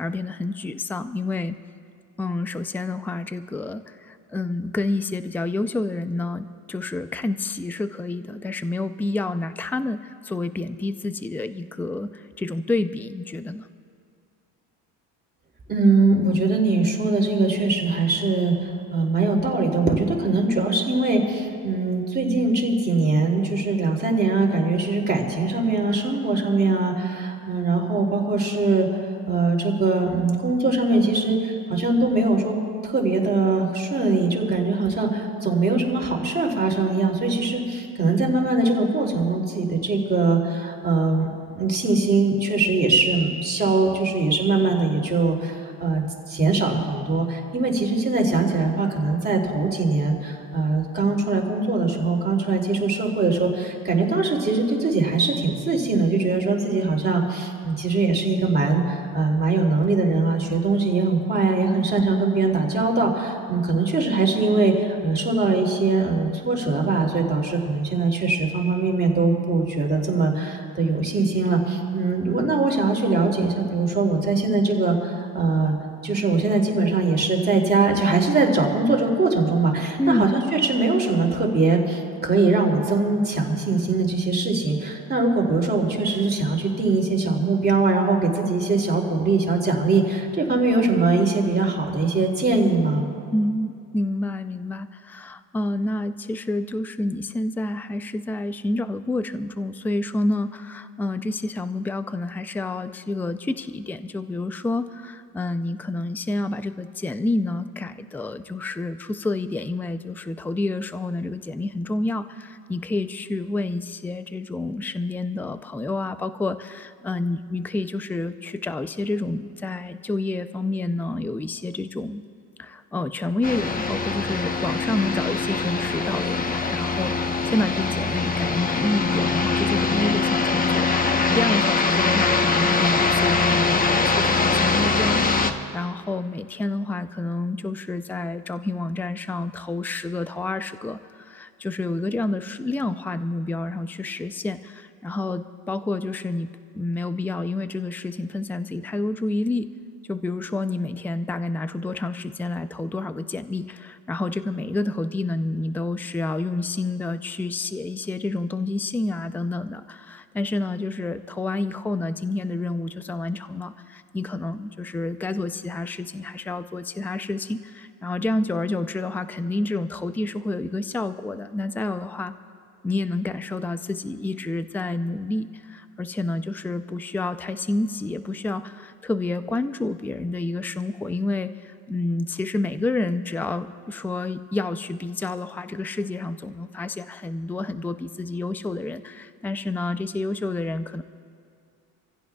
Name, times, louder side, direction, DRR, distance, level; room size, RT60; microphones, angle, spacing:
voice 1, 0.0-1.6 2.2-13.7 80.0-80.2 93.3-122.2 122.6-135.2 135.7-146.5 146.7-149.7 150.1-172.3 172.8-191.0, left 2 dB, 5° left, 11 dB, 0.4 m, -29 dB
voice 2, 15.7-28.9 29.2-32.6 32.8-75.8 76.0-93.1, right 3 dB, 25° right, 0 dB, 2.8 m, -22 dB
sound 1, 123.4-135.5, left 4 dB, 20° left, 0.9 m, -22 dB
27.0 x 15.5 x 2.3 m, 2.3 s
supercardioid pair, 90°, 41 cm